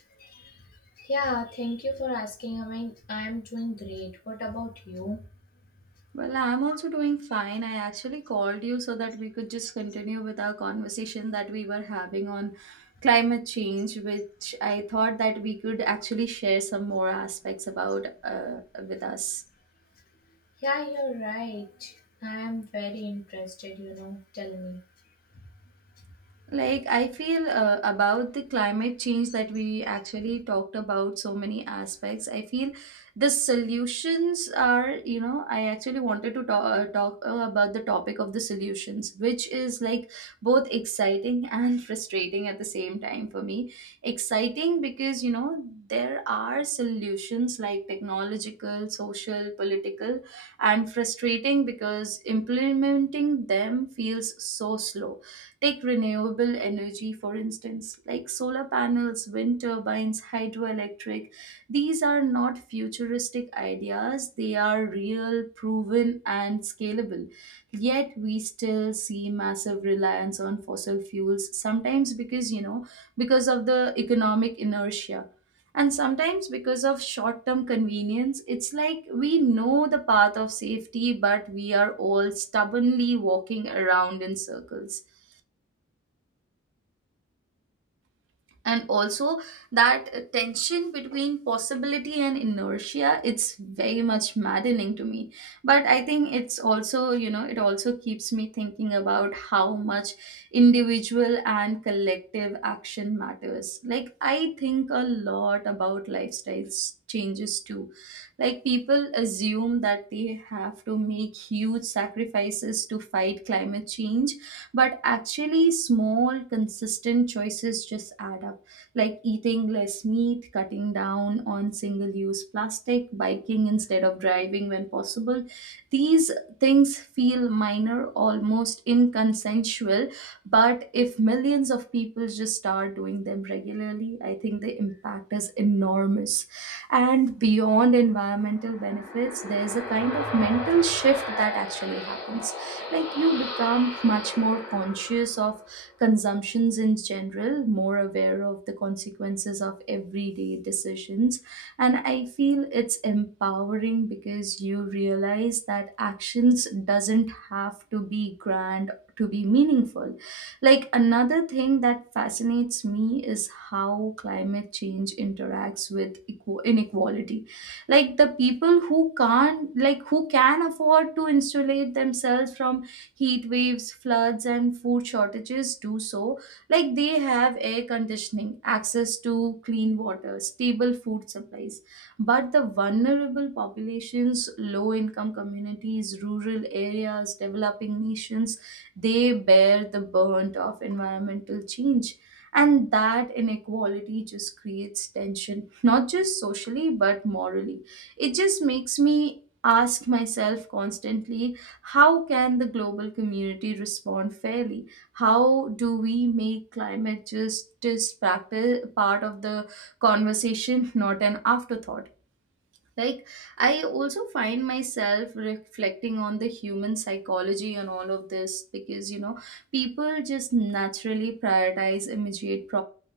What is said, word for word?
Yeah, thank you for asking. I mean, I'm doing great. What about you? Well, I'm also doing fine. I actually called you so that we could just continue with our conversation that we were having on climate change, which I thought that we could actually share some more aspects about uh, with us. Yeah, you're right. I'm very interested, you know. Tell me. Like, I feel uh, about the climate change that we actually talked about so many aspects. I feel the solutions are, you know, I actually wanted to talk, uh, talk uh, about the topic of the solutions, which is like both exciting and frustrating at the same time for me. Exciting because, you know, there are solutions like technological, social, political, and frustrating because implementing them feels so slow. Take renewable energy, for instance, like solar panels, wind turbines, hydroelectric. These are not futuristic ideas, they are real, proven, and scalable. Yet we still see massive reliance on fossil fuels, sometimes because, you know, because of the economic inertia. And sometimes because of short term convenience, it's like we know the path of safety, but we are all stubbornly walking around in circles. And also that uh, tension between possibility and inertia, it's very much maddening to me. But I think it's also, you know, it also keeps me thinking about how much individual and collective action matters. Like, I think a lot about lifestyle changes too. Like, people assume that they have to make huge sacrifices to fight climate change, but actually small consistent choices just add up, like eating less meat, cutting down on single use plastic, biking instead of driving when possible. These things feel minor, almost inconsensual, but if millions of people just start doing them regularly, I think the impact is enormous. And beyond environmental benefits, there's a kind of mental shift that actually happens. Like, you become much more conscious of consumptions in general, more aware of the consequences of everyday decisions. And I feel it's empowering because you realize that actions doesn't have to be grand to be meaningful. Like, another thing that fascinates me is how climate change interacts with equ- inequality. Like, the people who can't like who can afford to insulate themselves from heat waves, floods, and food shortages do so. Like, they have air conditioning, access to clean water, stable food supplies. But the vulnerable populations, low income communities, rural areas, developing nations, they bear the burnt of environmental change. And that inequality just creates tension, not just socially, but morally. It just makes me ask myself constantly, how can the global community respond fairly? How do we make climate justice practice part of the conversation, not an afterthought? Like, I also find myself reflecting on the human psychology and all of this because, you know, people just naturally prioritize immediate problems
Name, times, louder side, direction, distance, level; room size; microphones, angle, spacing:
voice 1, 0.2-0.5 1.0-5.2 20.6-21.9 22.2-24.8, left 2 dB, 45° left, 0.5 m, -33 dB
voice 2, 6.1-12.7 13.0-19.4 26.5-75.2 75.7-85.0 88.6-166.1 166.5-192.1 192.5-199.3 199.6-212.0 213.0-218.6 218.9-222.8, right 4 dB, 70° right, 0.3 m, -26 dB
sound 1, 138.2-145.8, left 2 dB, 15° left, 0.9 m, -35 dB
2.4 x 2.0 x 3.2 m
head